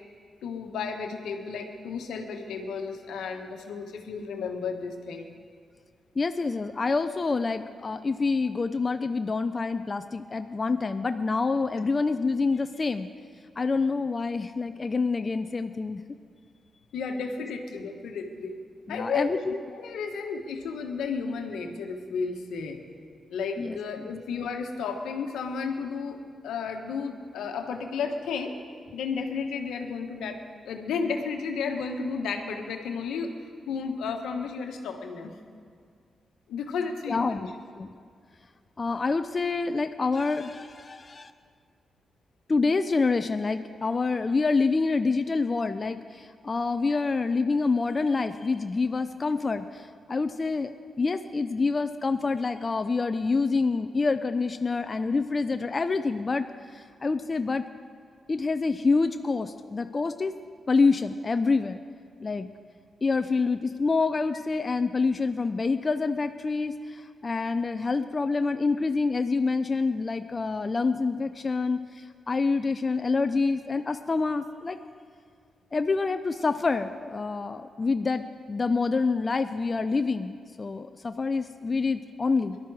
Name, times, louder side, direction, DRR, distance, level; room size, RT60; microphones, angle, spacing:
voice 1, 0.4-5.3 16.9-18.5 18.9-19.3 19.7-22.8 23.3-26.2 26.4-28.6 28.9-33.3 33.7-35.3 36.5-37.5, left 5 dB, 90° left, 4 dB, 1.2 m, -33 dB
voice 2, 6.2-13.1 13.6-16.0 18.9-19.6 23.6-24.1 37.1-37.5 37.8-37.9 38.8-41.3 42.5-57.6 58.3-60.3 60.7-61.8 62.2-62.5 63.0-74.8 75.7-82.6, left 4 dB, 40° left, 9 dB, 0.5 m, -27 dB
18.0 x 12.0 x 4.8 m, 2.1 s
cardioid pair, 60°, 0 cm